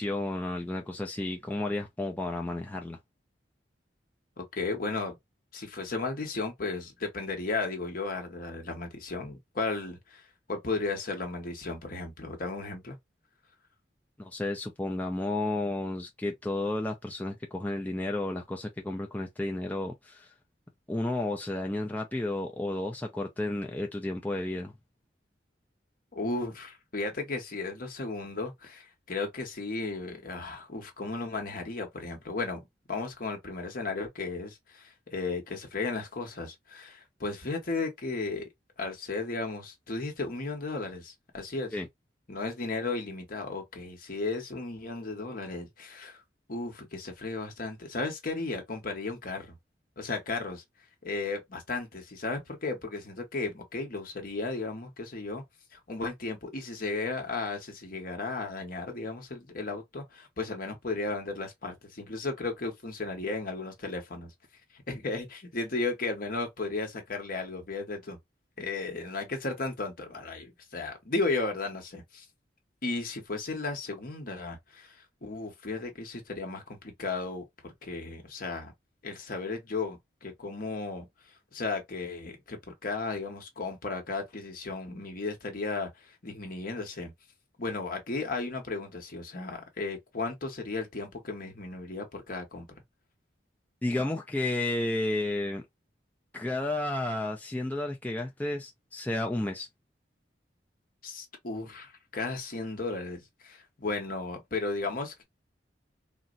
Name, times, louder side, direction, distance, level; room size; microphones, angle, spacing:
voice 1, 0.0-3.0 14.2-20.3 20.9-24.7 41.7-41.9 93.8-95.6 96.3-99.7, left 2 dB, 10° left, 0.4 m, -32 dB
voice 2, 4.4-5.2 5.5-13.0 26.1-38.5 38.8-41.7 42.3-46.2 46.5-49.5 50.0-50.6 51.0-55.4 55.7-64.3 64.9-68.2 68.6-72.2 72.8-78.7 79.0-81.1 81.5-87.1 87.6-92.7 101.0-105.2, left 3 dB, 55° left, 1.0 m, -35 dB
3.9 x 2.0 x 2.4 m
head